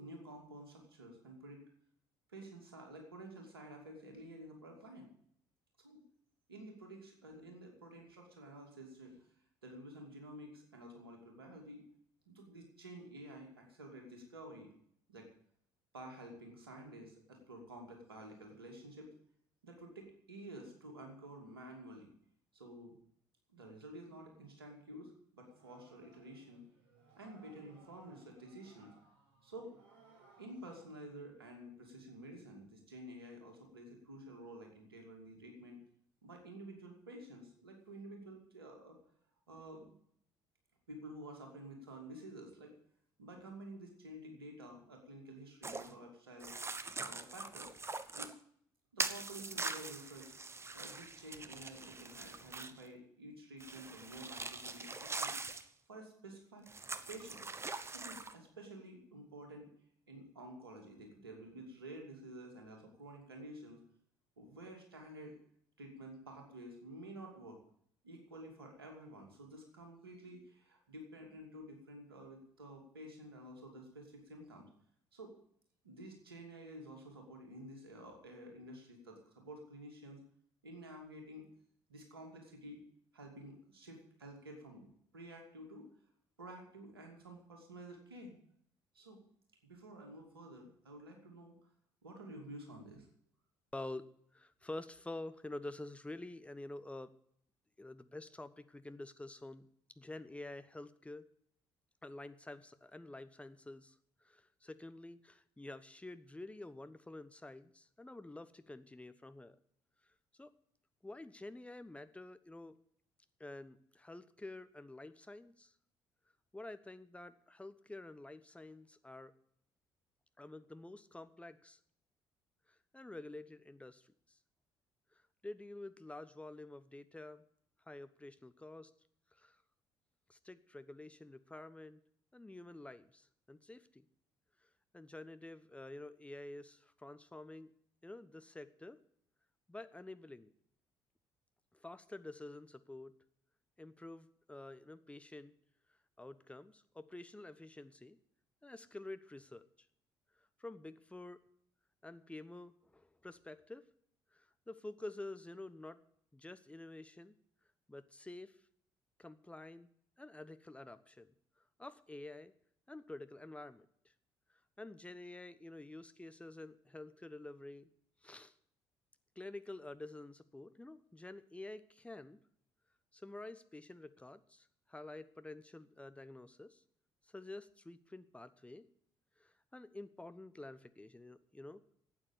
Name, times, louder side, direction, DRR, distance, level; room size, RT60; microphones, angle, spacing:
voice 1, 0.0-1.6 2.3-5.1 5.8-6.0 6.5-9.3 9.6-11.8 12.3-14.7 15.1-15.3 15.9-19.1 19.6-22.1 22.5-23.0 23.5-26.6 27.2-29.0 29.4-29.8 30.4-35.8 36.2-39.0 39.5-39.9 40.9-42.8 43.2-46.7 46.9-47.7 48.1-48.3 48.9-50.3 50.7-55.3 55.9-56.7 57.1-57.5 57.9-59.7 60.1-63.8 64.4-65.4 65.8-67.6 68.0-74.7 75.1-75.3 75.8-80.2 80.6-81.5 81.9-82.8 83.1-85.9 86.4-88.4 88.9-89.2 89.6-91.5 92.0-93.1, right 1 dB, 85° right, 2 dB, 2.6 m, -51 dB
sound 1, 25.4-30.9, right 4 dB, 70° right, 5.5 m, -65 dB
sound 2, 45.6-45.9 46.4-48.3 49.0-52.9 53.6-55.6 56.7-58.3, right 3 dB, 20° right, 1.1 m, -43 dB
voice 2, 93.7-94.1 94.3-97.1 97.8-101.3 102.0-104.0 104.2-109.6 110.4-110.5 111.0-112.7 113.4-115.7 116.5-119.3 120.4-121.8 122.9-124.1 125.4-127.4 127.9-128.9 129.3-129.6 130.3-132.0 132.3-134.1 134.9-137.7 138.0-139.0 139.7-140.5 141.7-143.1 143.8-145.5 146.2-148.2 148.6-149.6 150.6-151.4 152.0-153.9 154.3-156.0 156.3-157.3 157.9-158.5 159.2-159.9 160.2-161.3 161.8-162.5 162.9-163.9 164.8-167.9 168.2-168.5 169.4-172.4 173.1-176.8 177.3-178.8 179.4-181.8, left 2 dB, 10° left, 12 dB, 1.0 m, -49 dB
12.5 x 8.8 x 8.6 m, 0.66 s
figure-of-eight pair, 50°, 12 cm